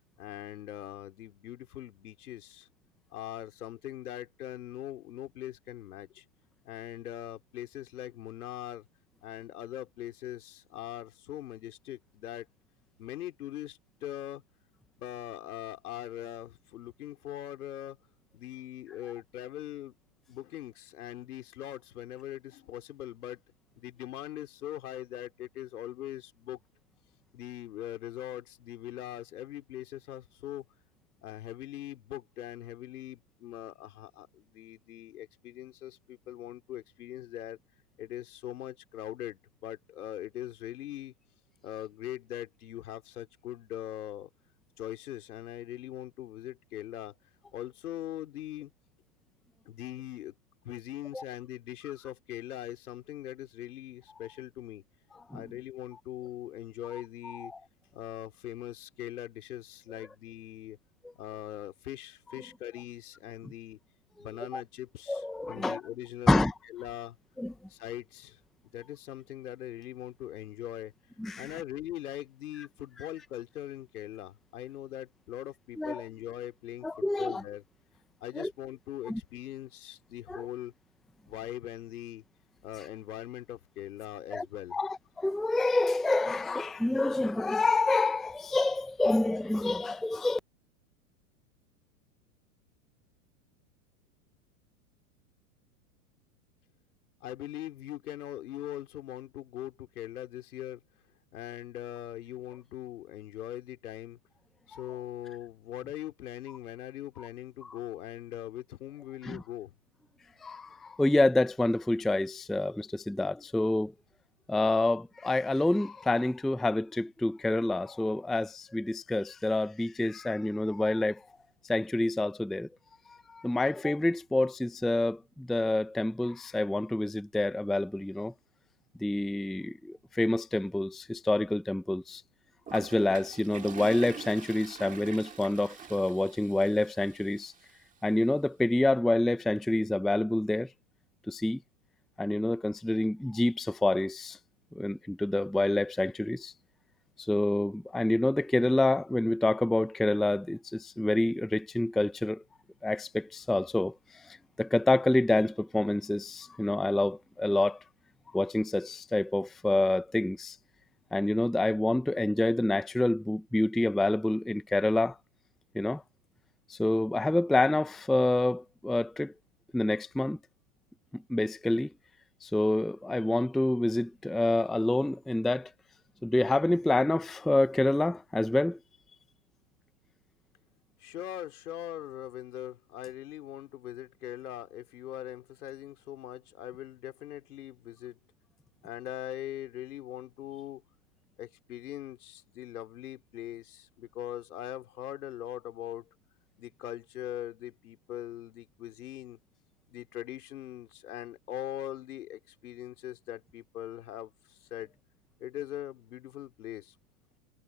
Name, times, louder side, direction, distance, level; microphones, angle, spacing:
voice 1, 0.2-2.7 3.1-6.2 6.6-8.9 9.2-12.5 13.0-14.4 15.0-18.0 18.3-19.9 20.3-23.4 23.8-26.6 27.3-30.6 31.2-37.6 38.0-41.1 41.6-44.3 44.8-47.2 47.5-48.7 49.7-50.3 50.6-54.8 55.3-57.5 57.9-60.8 61.2-63.8 64.2-67.2 67.7-68.4 68.7-70.9 71.4-77.6 78.2-80.7 81.3-82.2 82.6-84.8 97.2-100.8 101.3-104.2 104.7-109.7 181.0-188.2 188.8-190.8 191.4-196.1 196.6-199.4 199.9-204.9 205.4-206.9, left 13 dB, 80° left, 3.8 m, -41 dB
voice 2, 65.1-65.8 66.3-66.5 67.4-67.5 71.2-71.5 75.8-76.0 76.8-77.4 78.4-78.5 79.1-79.2 80.3-80.5 84.3-84.4 84.7-90.4 109.2-109.4 110.4-113.9 114.5-121.2 121.6-122.7 123.3-128.3 129.0-132.2 132.7-137.5 138.0-140.7 141.3-141.6 142.2-144.4 144.7-146.5 147.2-152.4 152.8-153.9 154.6-157.8 158.3-160.6 161.1-165.2 165.7-166.0 166.7-169.3 169.7-170.4 171.1-171.9 172.4-175.7 176.2-178.8, left 2 dB, ahead, 0.4 m, -27 dB
Toilet flush, 132.7-137.7, right 8 dB, 15° right, 1.9 m, -45 dB
hypercardioid pair, 130°, 45 cm